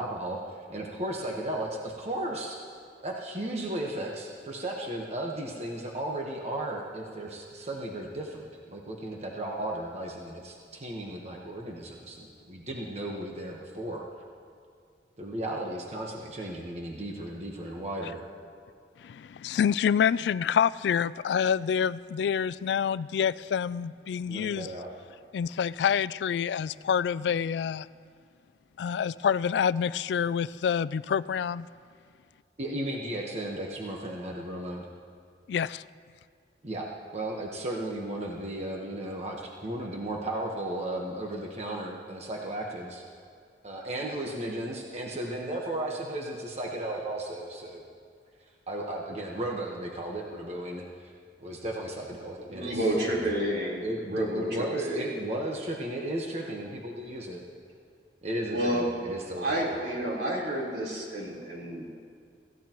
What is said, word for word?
alcohol, and of course psychedelics, of course, that hugely affects perception of these things that already are, if they're suddenly very different, like looking at that drop of water and realizing that it's teeming with microorganisms and we didn't know were there before. The reality is constantly changing and getting deeper and deeper and wider. Since you mentioned cough syrup, uh, there there's now D X M being used yeah. in psychiatry as part of a uh, uh, as part of an admixture with uh, bupropion. You mean D X M, dextromorphin and metabolite? Yes. Yeah. Well, it's certainly one of the uh, you know one of the more powerful um, over-the-counter uh, psychoactives uh, and hallucinogens, and so then therefore I suppose it's a psychedelic also. So I, I, again, Robo they called it. Roboing was definitely psychedelic. It was tripping. It, it, was, it was tripping. It is tripping, and people do use it. It is. Well, it is still I you know I heard this in.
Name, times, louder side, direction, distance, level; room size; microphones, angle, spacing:
voice 1, 0.0-2.6 3.0-14.1 15.2-18.2 24.3-24.9 32.6-34.8 36.6-36.9 37.1-43.0 43.6-47.8 48.7-51.1 51.4-53.3 53.8-57.4 58.2-59.7, right 1 dB, 40° right, 1.2 m, -35 dB
voice 2, 19.0-24.7 25.3-27.9 28.8-31.7 35.5-35.8, left 7 dB, 75° left, 0.3 m, -27 dB
voice 3, 52.5-54.4 54.7-55.1 58.5-58.9 59.4-61.8, right 1 dB, 70° right, 3.9 m, -30 dB
26.0 x 14.5 x 3.0 m
head